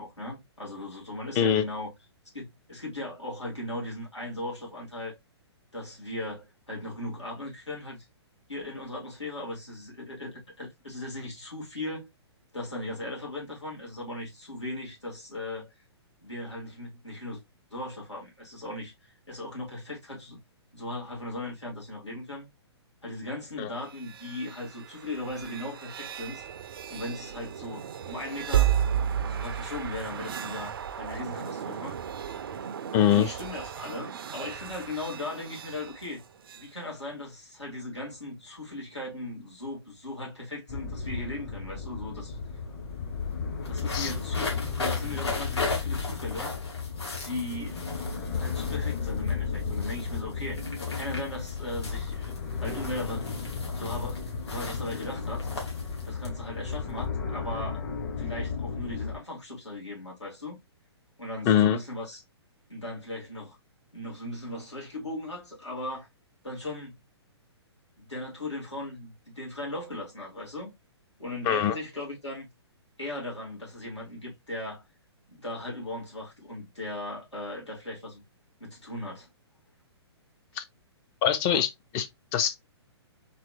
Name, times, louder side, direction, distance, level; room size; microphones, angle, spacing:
voice 1, 0.0-1.9 2.3-5.2 5.7-8.0 8.5-12.1 12.5-15.7 16.2-17.4 17.7-18.9 19.3-20.4 20.7-22.5 23.0-26.4 26.9-28.8 29.2-30.7 31.0-32.0 33.0-36.2 36.6-42.4 43.7-46.5 47.2-47.8 48.4-50.6 50.9-53.3 53.7-55.5 56.0-57.8 58.2-60.6 61.2-62.2 62.7-63.6 63.9-66.1 66.4-67.0 68.0-70.7 71.2-72.5 73.0-74.8 75.3-78.2 78.6-79.3, left 1 dB, 85° left, 2.6 m, -38 dB
sound 1, 23.8-36.7, right 10 dB, 55° right, 0.4 m, -33 dB
voice 2, 32.9-33.3 43.9-44.1 61.5-61.8 71.5-71.8 80.6-80.7 81.2-82.1 82.3-82.6, left 9 dB, 20° left, 0.5 m, -23 dB
sound 2, 40.7-59.2, left 5 dB, 40° left, 1.1 m, -34 dB
sound 3, 42.3-42.4 42.6-57.1, left 4 dB, 70° left, 1.9 m, -37 dB
4.0 x 3.0 x 2.6 m
figure-of-eight pair, 120°, 14 cm